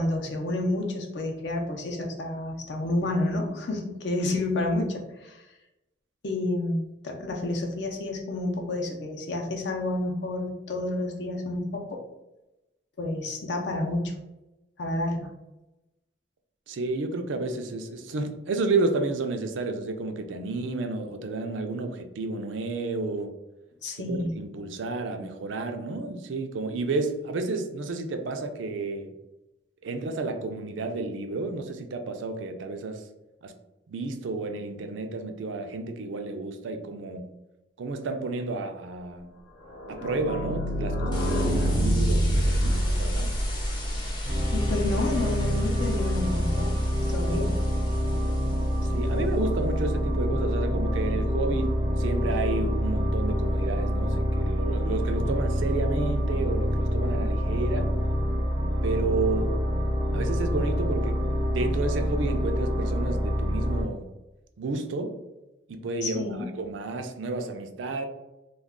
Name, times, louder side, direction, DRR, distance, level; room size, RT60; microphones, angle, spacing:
voice 1, 0.0-5.4 6.2-12.0 13.0-14.2 14.8-15.3 23.8-24.4 44.5-46.8 47.1-47.6 66.0-66.5, left 2 dB, 70° left, 2 dB, 0.6 m, -30 dB
voice 2, 16.7-23.3 24.0-29.1 29.8-33.0 33.4-33.5 33.9-37.3 37.8-39.3 39.9-43.4 48.8-57.9 58.8-59.6 60.1-61.2 61.5-64.1 64.6-65.2 65.7-68.0, right 3 dB, 85° right, 6 dB, 0.4 m, -31 dB
sound 1, 39.6-45.2 45.5-45.6 45.8-45.9 46.1-46.2, equal, 90° left, 0.9 m, -26 dB
sound 2, 41.1-49.3, left 2 dB, 25° left, 0.6 m, -41 dB
sound 3, 44.3-63.8, equal, 20° right, 0.4 m, -26 dB
2.3 x 2.3 x 3.5 m, 0.97 s
head